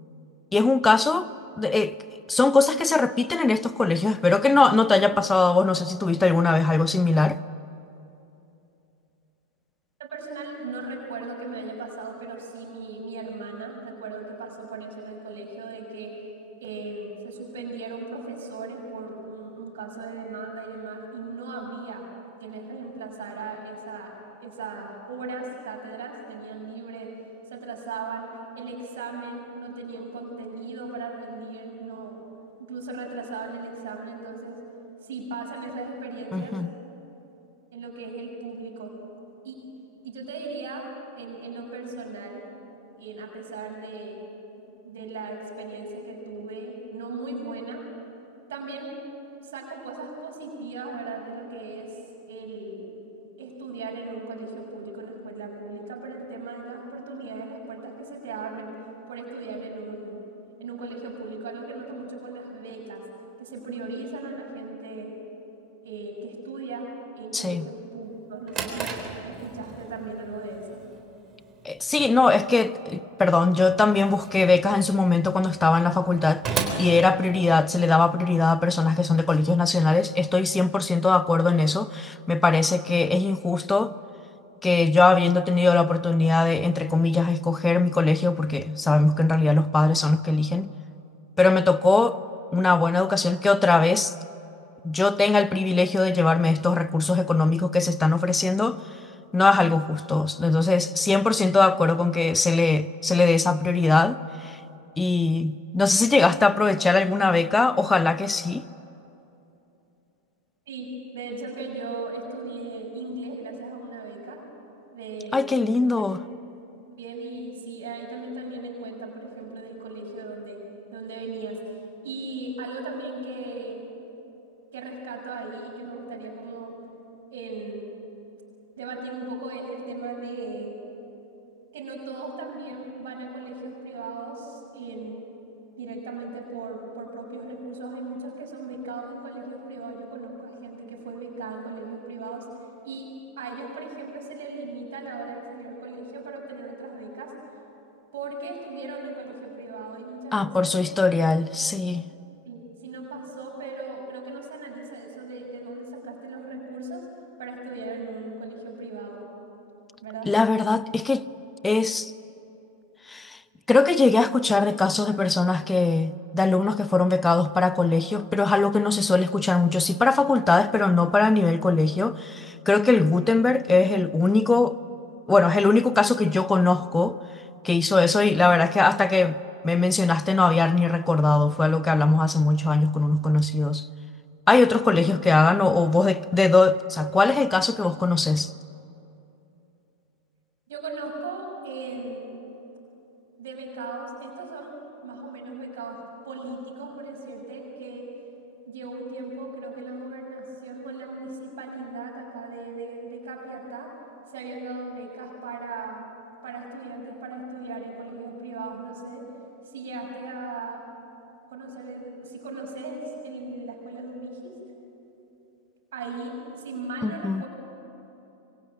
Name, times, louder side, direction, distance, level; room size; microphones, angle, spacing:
voice 1, 0.5-1.3 1.6-1.9 2.3-7.4 36.3-36.7 67.3-67.7 71.6-83.9 84.6-90.7 91.4-92.2 92.5-94.1 94.8-98.8 99.3-104.5 105.0-108.6 115.3-116.2 150.3-152.0 160.3-161.3 161.6-162.1 163.1-163.4 163.7-174.8 175.3-177.2 177.6-179.4 179.6-183.9 184.5-188.5 217.0-217.4, left 3 dB, 10° left, 0.7 m, -21 dB
voice 2, 10.0-16.1 16.6-22.1 22.4-27.1 27.5-32.2 32.6-34.6 35.0-36.6 37.7-38.9 39.4-39.6 40.0-40.9 41.2-42.4 43.0-44.2 44.8-47.8 48.5-49.0 49.4-52.0 52.3-52.9 53.4-58.7 59.1-60.2 60.6-63.0 63.4-65.1 65.8-66.9 67.1-70.8 110.7-110.9 111.1-114.4 114.9-115.5 115.9-116.0 117.0-120.6 120.9-123.9 124.7-126.8 127.3-127.8 128.8-130.7 131.7-135.2 135.8-142.5 142.8-143.1 143.4-147.3 148.1-150.8 151.6-151.8 152.4-157.1 157.4-159.3 160.0-160.3 190.7-192.4 193.4-194.7 195.0-198.0 198.6-203.9 204.3-206.0 206.4-209.3 209.6-210.8 211.5-214.5 215.9-217.5, right 3 dB, 60° right, 6.0 m, -37 dB
Drawer open or close, 68.1-77.9, right 5 dB, 25° right, 3.7 m, -36 dB
25.5 x 24.0 x 9.0 m
figure-of-eight pair, 90°, 0 cm